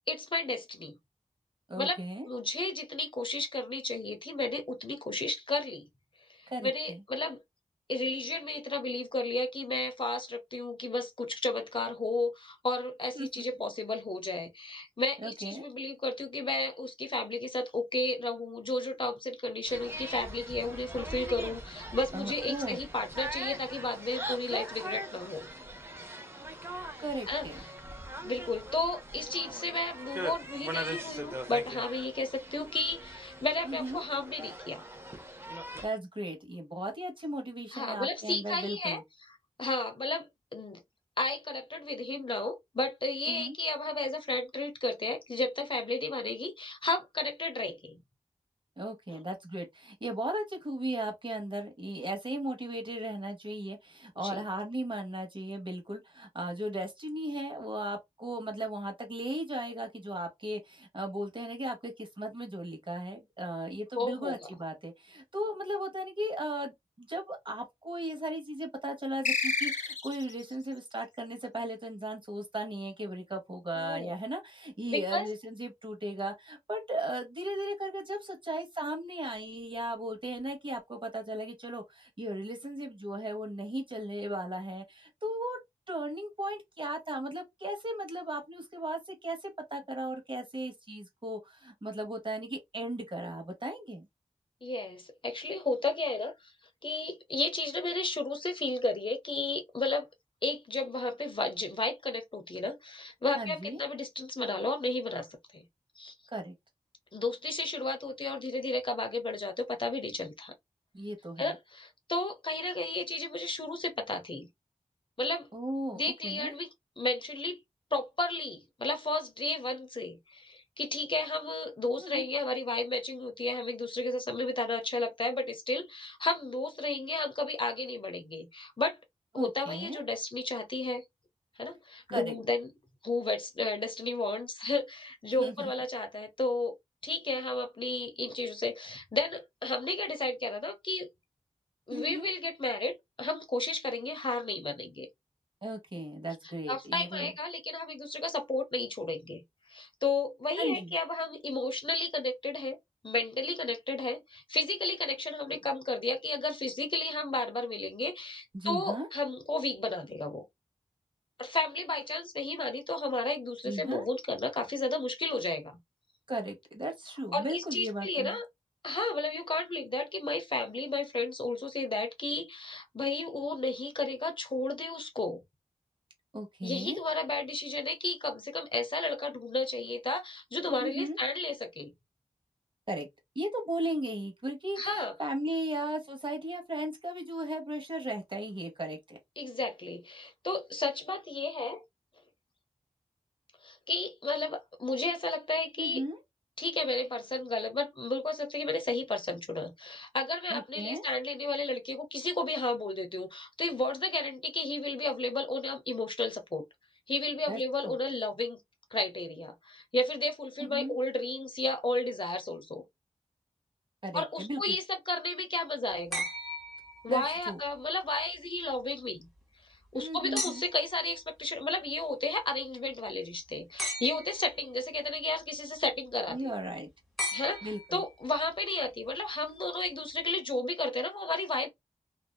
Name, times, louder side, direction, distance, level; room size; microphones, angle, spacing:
voice 1, 0.1-1.0 1.8-2.0 2.2-5.9 6.3-7.4 7.9-25.5 27.3-27.5 28.2-34.8 37.7-40.8 41.2-48.0 49.1-49.2 54.2-54.4 63.9-64.3 73.7-74.1 74.9-75.3 94.6-96.3 96.8-100.1 100.4-105.3 105.5-105.6 106.0-106.1 107.1-110.5 111.4-114.5 115.2-115.5 115.9-116.7 117.0-117.6 117.9-129.0 129.3-131.0 131.6-132.7 133.0-136.7 137.0-141.1 141.9-145.1 146.7-149.4 149.7-152.8 153.0-160.4 161.4-165.8 167.3-168.4 168.8-175.4 176.6-181.9 184.8-185.1 189.4-191.8 193.6-196.0 196.6-206.6 207.1-208.6 208.9-212.8 214.1-216.3 217.0-219.3 219.9-226.5 227.3-231.7, left 2 dB, 40° left, 0.7 m, -33 dB
voice 2, 1.7-2.3 6.5-7.0 13.1-13.4 15.2-15.7 22.1-22.8 27.0-27.6 33.6-34.0 35.8-39.0 43.3-43.5 48.8-85.6 85.9-94.1 103.4-103.8 106.3-106.5 110.9-111.5 115.5-116.5 122.0-122.2 129.4-130.0 132.1-132.3 135.4-135.7 141.9-142.3 145.6-147.3 150.6-150.9 158.5-159.1 163.6-164.0 166.3-168.4 176.3-177.0 180.8-181.2 182.9-183.1 183.3-189.2 195.8-196.2 200.5-201.1 207.5-208.0 210.7-211.0 214.0-214.8 217.1-217.6 219.9-220.6 226.3-226.9 227.6-228.0, right 1 dB, 40° right, 1.0 m, -36 dB
sound 1, 19.6-35.9, right 1 dB, 20° right, 0.6 m, -41 dB
sound 2, 69.2-70.4, left 4 dB, 75° left, 0.5 m, -30 dB
sound 3, 216.1-217.5 220.4-221.0 223.8-224.6 227.2-228.2 229.8-229.9, left 1 dB, ahead, 1.2 m, -36 dB
2.6 x 2.1 x 2.2 m
wide cardioid pair, 70°, 13 cm